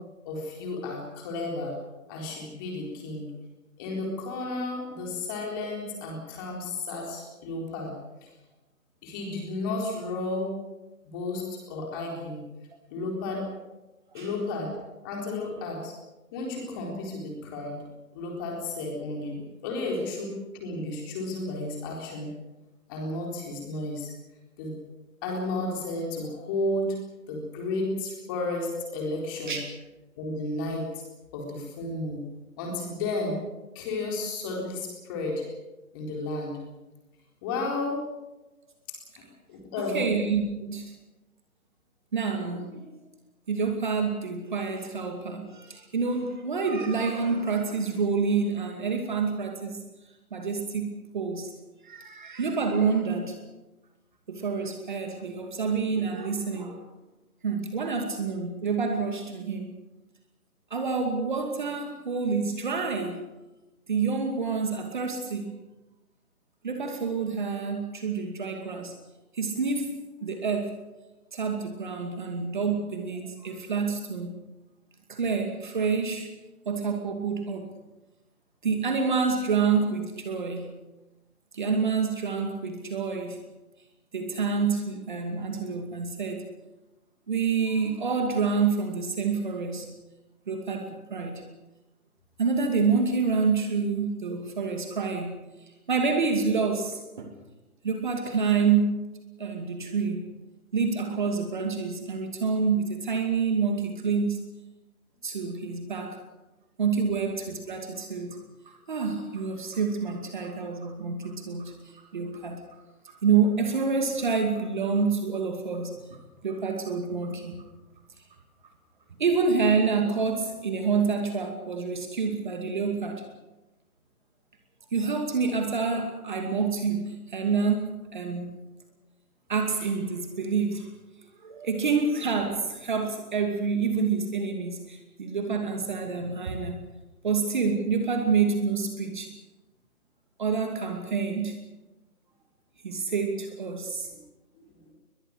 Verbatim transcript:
of you are clever, I should be the king. In the corner, the silent and calm sat Leopard. He did not roar, boast, or argue. Leopard, Leopard, Antelope asked, won't you compete with the crowd? Leopard said only, only a true king is chosen by his action and not his noise. The animal decided to hold the great forest election on the night of the full moon. Until then, chaos suddenly spread in the land. While um, Okay, now the leopard, the quiet helper. You know, why the lion practice rolling and elephant practice majestic pose? Leopard wandered the forest quietly, observing and listening. Hmm. One afternoon, Leopard rushed to him. Our water hole is dry. The young ones are thirsty. Leopard followed her through the dry grass. He sniffed the earth, tapped the ground, and dug beneath a flat stone. Clear, fresh water bubbled up. The animals drank with joy. The animals drank with joy. They thanked um, Antelope and said, we all drank from the same forest. Leopard replied. Another day, monkey ran through the forest crying, my baby is lost. Leopard climbed um, the tree, leaped across the branches, and returned with a tiny monkey clinging to his back. Monkey wept with gratitude. Ah, you have saved my child, that was what Monkey told Leopard. You know, a forest child belongs to all of us, Leopard told Monkey. Even hyena caught in a hunter trap was rescued by the leopard. You helped me after I mocked you, hyena um, asked in disbelief. A king's heart helped every, even his enemies, the leopard answered um, hyena. But still, leopard made no speech. Other campaigned. He saved us.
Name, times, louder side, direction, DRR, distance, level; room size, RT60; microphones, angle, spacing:
voice 1, 0.3-1.8 2.1-3.3 3.8-7.9 9.0-10.6 11.0-12.4 12.9-13.5 14.1-14.8 15.0-15.9 16.3-17.8 18.1-22.3 22.9-24.1 24.6-24.8 25.2-27.0 27.3-29.6 30.2-31.0 31.3-32.2 32.6-33.4 33.7-35.5 35.9-36.6 37.4-38.1 39.5-40.2 144.5-144.9, left 2 dB, 15° left, 0 dB, 4.0 m, -32 dB
voice 2, 39.8-40.9 42.1-43.0 43.5-49.8 50.3-51.5 51.8-53.4 54.3-56.8 57.4-59.7 60.7-63.3 63.9-65.5 66.6-68.9 69.3-70.7 71.3-74.3 75.1-76.3 76.7-77.7 78.6-80.8 81.5-83.4 84.1-86.5 87.3-89.9 90.5-91.4 92.4-95.4 95.9-97.3 97.8-99.0 99.4-100.3 100.7-104.4 105.2-106.2 106.8-112.6 113.0-117.6 119.2-123.2 124.9-128.6 129.5-130.9 131.4-136.8 137.2-139.3 140.4-141.6 142.8-144.1, right 5 dB, 30° right, 5 dB, 2.5 m, -28 dB
22.0 x 21.5 x 6.7 m, 1.0 s
figure-of-eight pair, 155°, 44 cm